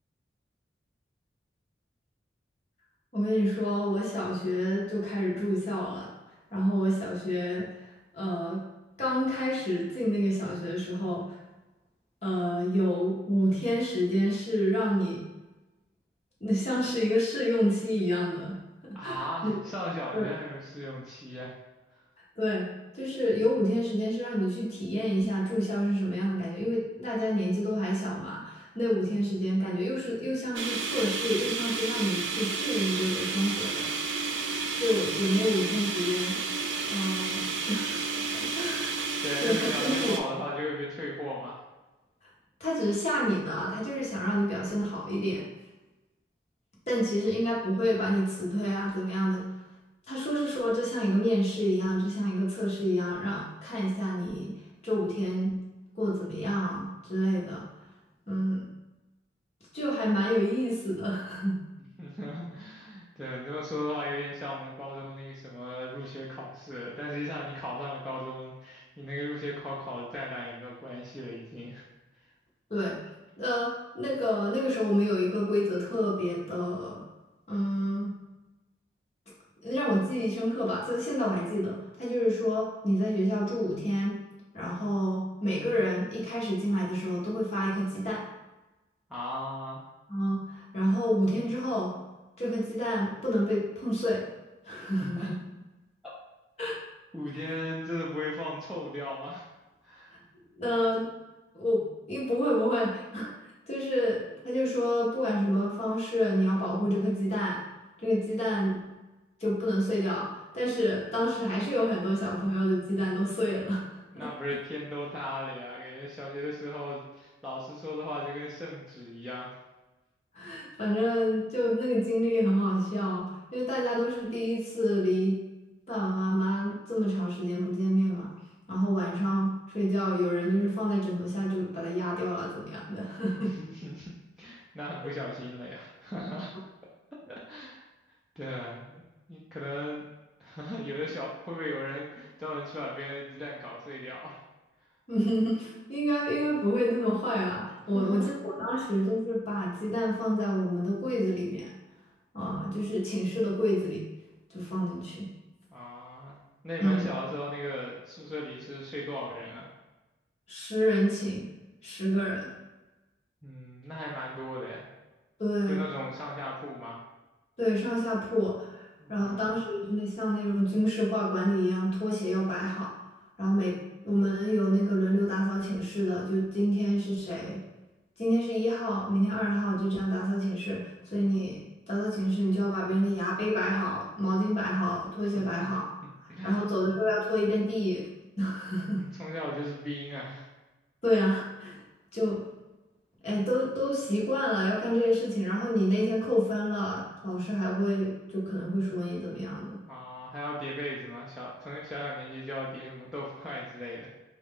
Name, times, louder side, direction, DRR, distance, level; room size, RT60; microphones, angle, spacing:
voice 1, 3.1-6.1 6.5-7.7 8.1-8.6 9.0-11.3 12.2-15.2 16.4-18.6 18.8-19.6 20.1-20.2 22.4-22.7 22.9-34.2 34.7-36.4 36.9-38.0 38.3-39.1 39.4-40.1 42.6-45.5 46.9-49.4 50.1-54.5 54.8-55.5 55.9-57.7 58.3-58.7 59.7-61.6 72.7-73.0 73.4-77.0 77.5-78.1 79.6-84.1 84.5-88.2 90.1-92.0 92.4-94.2 94.6-95.4 96.6-96.8 100.1-100.2 100.6-101.1 101.5-103.3 103.7-107.6 108.0-108.8 109.4-114.3 120.3-125.4 125.9-128.3 128.7-133.5 145.1-151.7 152.3-154.0 154.5-155.3 156.8-157.1 160.5-161.5 161.8-162.5 165.4-165.8 167.6-172.9 173.4-173.8 174.0-177.6 178.2-181.6 181.9-185.9 186.4-188.0 188.4-189.0 191.0-191.8 192.1-192.4 193.2-199.8, equal, 35° left, -5 dB, 0.9 m, -28 dB
voice 2, 18.9-21.5 21.9-22.0 39.2-41.6 62.0-71.9 89.1-89.8 95.0-95.3 97.1-99.4 99.8-100.1 114.1-119.6 133.4-136.5 137.3-137.9 138.4-139.0 139.3-140.0 140.4-144.4 147.9-148.3 148.7-148.9 155.7-156.4 156.6-159.7 163.4-164.9 165.7-167.0 169.0-169.5 185.3-185.7 186.3-186.8 188.9-190.5 199.9-204.1, left 1 dB, ahead, -7 dB, 0.4 m, -37 dB
sound 1, 30.5-40.2, right 4 dB, 85° right, 0.4 m, -31 dB
3.1 x 2.4 x 3.6 m, 1.1 s
head